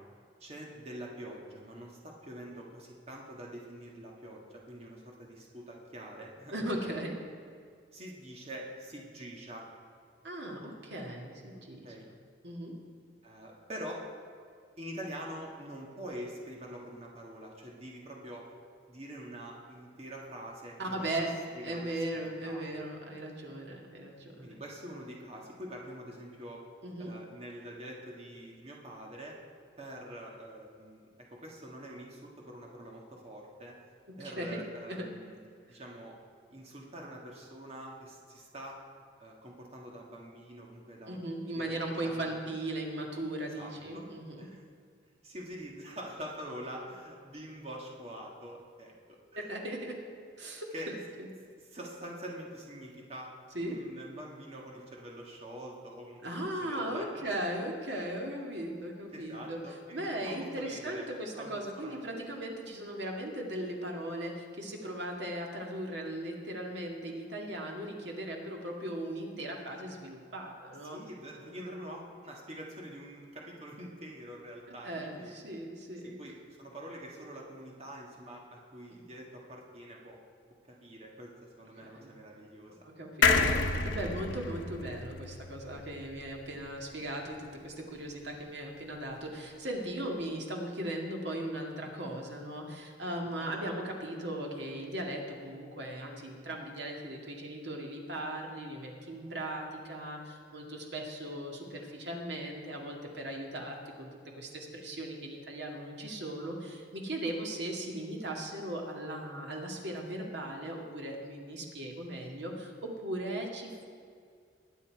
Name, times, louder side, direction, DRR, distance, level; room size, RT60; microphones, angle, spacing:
voice 1, 0.4-6.6 7.9-9.7 11.5-12.1 13.2-14.1 14.8-18.5 18.9-21.2 21.5-22.6 24.4-26.6 27.0-29.4 29.8-33.8 34.2-35.4 35.7-36.2 36.5-38.8 39.2-41.2 41.5-41.7 42.0-42.3 43.6-44.0 44.4-44.6 45.2-48.9 49.3-49.6 50.7-51.0 51.7-53.3 53.7-56.2 56.6-57.3 59.1-62.1 70.8-75.3 76.0-80.2 80.7-82.8 93.4-93.6, equal, 35° right, -2 dB, 1.7 m, -45 dB
voice 2, 6.5-7.2 10.2-12.0 12.4-12.7 20.8-21.3 21.6-24.6 26.8-27.1 34.3-34.6 34.9-35.1 41.1-44.5 49.4-50.0 50.4-51.3 53.5-53.8 56.2-59.6 59.9-71.0 71.4-71.7 74.8-76.1 81.8-82.1 82.8-104.1 104.4-113.9, right 1 dB, 70° right, 0 dB, 2.1 m, -38 dB
sound 1, 83.2-86.7 87.1-87.2 87.4-87.5, left 4 dB, 85° left, 1.1 m, -29 dB
21.0 x 8.5 x 4.7 m, 2.2 s
head